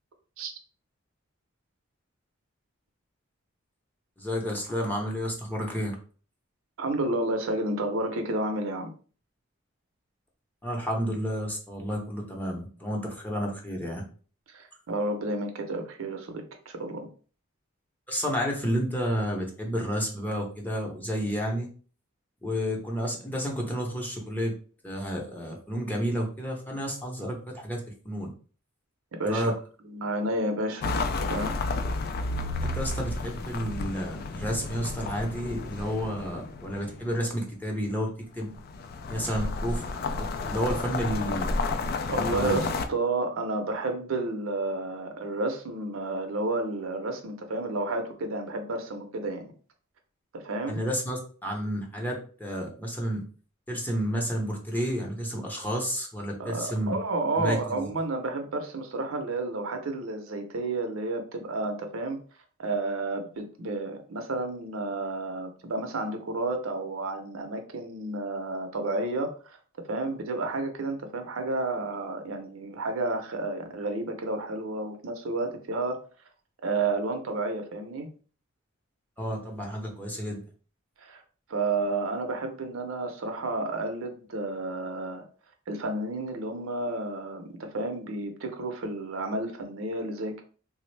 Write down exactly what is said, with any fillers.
ازيك يا اسلام؟ عامل ايه يا اسطى؟ اخبارك ايه؟ الحمد لله. الله يسعدك، انت اخبارك ايه كده وعامل ايه يا عم؟ انا الحمد لله يا اسطى، والله كله تمام. طالما انت بخير انا بخير يعني. يا رب دايما كده تبقى بخير يا صديقي ان شاء الله. بس انا عارف ان انت بتحب الرسم بقى وكده وزي يعني. وكنا أص... انت اصلا كنت ناوي تخش كليه آه، آه، فنون جميله وكده. فانا يا اسطى عايز اسالك شويه حاجات في الفنون. يا ايه باشا، رايك؟ عينيا يا باشا. تمام. انت يا اسطى بتحب ال- الرسم يا اسطى العادي اللي هو، ولا بتحب الرسم الكتابي اللي هو بتكتب مثلا حروف، اللي هو الفن ال... والله يا اسطى انا بحب ال- الرسم، اللي هو الرسم، انت فاهم، اللوحات وكده يعني، بحب ارسم وكده يعني. انت فاهم. يعني رسم أصلاً عن حاجات، آه، مثلا ترسم مثلا بورتريه، يعني ترسم أشخاص ولا اه بترسم اه آه، أماكن؟ عموما انا بحب ارسم الصراحه، اللي هي اللوحات الزيتيه اللي هي بتبقى، انت فاهم. آه بت ب مثلا آه بتبقى مثلا عن ديكورات او عن اماكن آه طبيعيه. انت فاهم، بتبقى حاجه كده، انت فاهم، حاجه يعني حاجه خ- يعني غريبه كده وحلوه، وفي نفس الوقت فيها آه الوان طبيعيه، فاهمني. اه طبعا حاجة كويسة جدا. فانا بحب ان انا الصراحه اقلد آه، الفنانين اللي هم انت فاهم بيبتكروا في الاعمال الفنيه اللي زي كده.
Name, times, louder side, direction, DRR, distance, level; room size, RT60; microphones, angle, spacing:
voice 1, 4.2-6.0 10.6-14.0 18.1-21.7 22.4-24.5 24.8-28.3 29.2-29.5 32.6-38.5 39.1-39.8 40.2-41.5 42.1-42.6 50.7-53.2 53.7-57.0 57.4-57.9 79.2-80.4, equal, 10° left, -1 dB, 0.7 m, -31 dB
voice 2, 6.8-8.9 14.5-17.1 29.2-29.5 29.8-31.6 39.2-39.4 42.1-49.5 50.3-50.8 56.4-62.2 62.6-69.6 69.9-76.0 76.6-78.1 81.0-81.2 81.5-85.2 85.7-90.4, right 2 dB, 75° right, 5 dB, 0.6 m, -31 dB
sound 1, 30.8-37.3 38.4-42.9, left 3 dB, 45° left, 0.3 m, -31 dB
3.4 x 2.0 x 3.2 m, 0.40 s
head